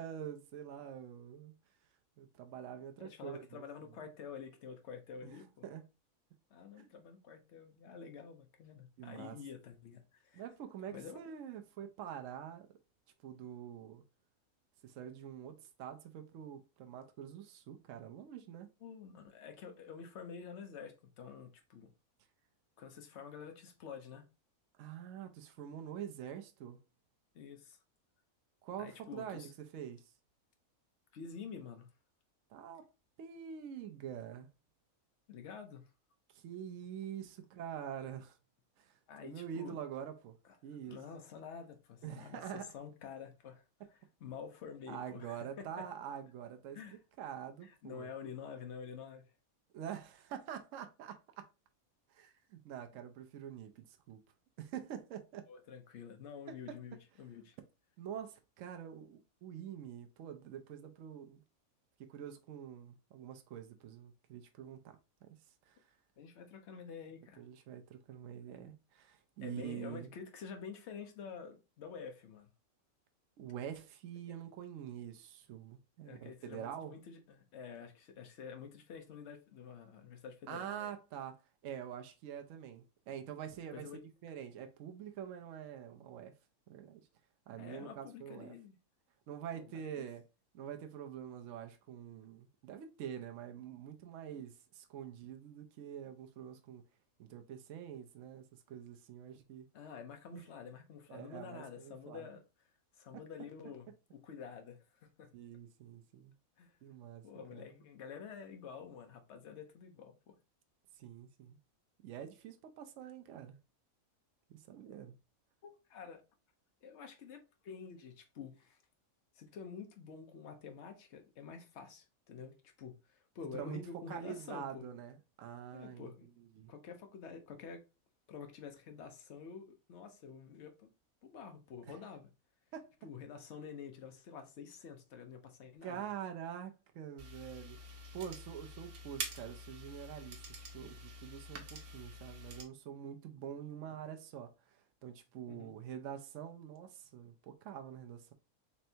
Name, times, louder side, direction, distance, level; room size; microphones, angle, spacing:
voice 1, 0.0-1.5 2.2-3.6 5.2-5.9 6.8-6.9 9.0-9.4 10.3-12.7 13.2-14.0 14.8-18.7 24.8-26.8 28.6-30.1 32.5-32.9 33.2-34.5 36.3-38.4 38.8-40.4 40.6-41.0 42.0-42.7 44.9-46.8 47.2-48.1 49.7-51.5 52.1-54.2 54.6-55.5 56.5-56.6 58.0-61.4 62.0-65.4 65.7-65.8 67.4-70.1 73.4-76.9 80.5-86.4 86.7-87.1 87.5-88.6 89.3-90.2 90.5-96.8 97.2-99.7 100.3-100.4 101.1-102.3 103.1-103.2 105.3-106.3 106.8-107.6 111.0-111.6 112.0-113.6 114.5-115.2 123.6-123.8 124.1-126.1 126.4-126.7 131.9-132.0 132.7-132.9 135.8-137.8 138.1-148.3, right 9 dB, 70° right, 0.9 m, -46 dB
voice 2, 3.0-5.7 6.5-10.4 10.9-11.3 18.8-21.9 22.8-24.2 27.3-27.8 28.8-29.5 31.1-31.9 35.3-35.9 39.1-39.8 40.4-40.5 40.8-43.6 44.2-45.9 46.7-47.0 47.6-49.2 55.5-57.6 66.2-67.5 69.4-72.5 74.3-74.4 76.0-80.9 83.7-84.0 87.6-88.7 89.7-90.1 99.7-102.4 103.0-105.3 106.6-106.7 107.2-110.4 115.6-116.2 116.8-118.8 119.4-124.8 125.7-126.3 126.7-127.8 128.3-130.9 131.2-132.3 133.0-136.1 143.4-143.5 145.5-145.7, left 6 dB, 55° left, 1.0 m, -49 dB
sound 1, 137.2-142.6, right 2 dB, 90° right, 1.4 m, -47 dB
4.3 x 3.2 x 2.7 m
omnidirectional pair, 1.5 m